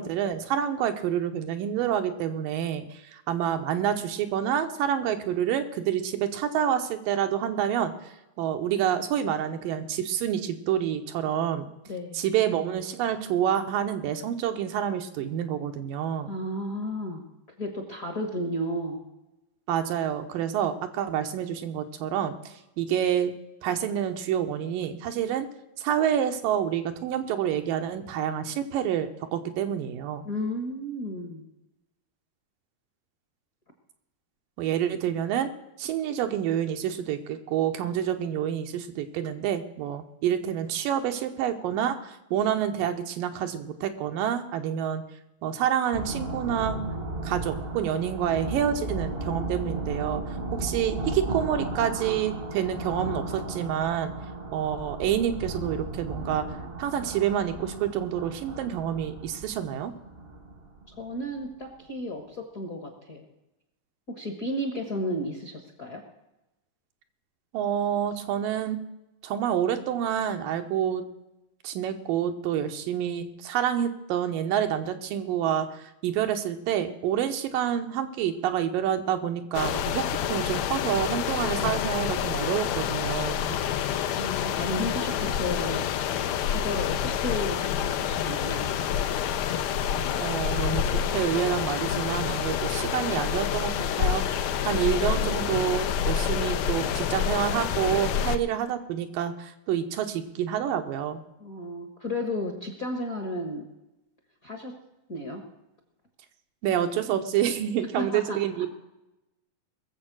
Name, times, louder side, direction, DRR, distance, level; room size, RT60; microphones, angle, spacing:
voice 1, 0.0-7.9 8.4-11.7 12.1-16.3 19.7-22.3 22.8-23.3 23.6-25.5 25.8-30.3 34.6-35.5 35.8-45.0 45.4-46.8 47.2-54.1 54.5-56.4 56.8-59.9 67.5-68.8 69.2-71.0 71.6-80.0 80.3-83.5 90.2-101.2 106.6-108.7, right 9 dB, 85° right, 6 dB, 2.8 m, -28 dB
voice 2, 11.9-12.2 16.3-17.2 17.6-19.0 30.2-31.4 60.9-63.2 64.1-66.0 84.1-85.9 86.5-88.7 101.4-103.7 104.4-104.8 105.1-105.5 108.0-108.4, left 1 dB, 40° left, 3 dB, 1.2 m, -33 dB
sound 1, 45.9-61.2, right 2 dB, 35° right, 0.9 m, -35 dB
sound 2, 79.5-98.4, left 9 dB, 75° left, 1.7 m, -28 dB
20.0 x 7.5 x 6.2 m, 0.94 s
omnidirectional pair, 3.8 m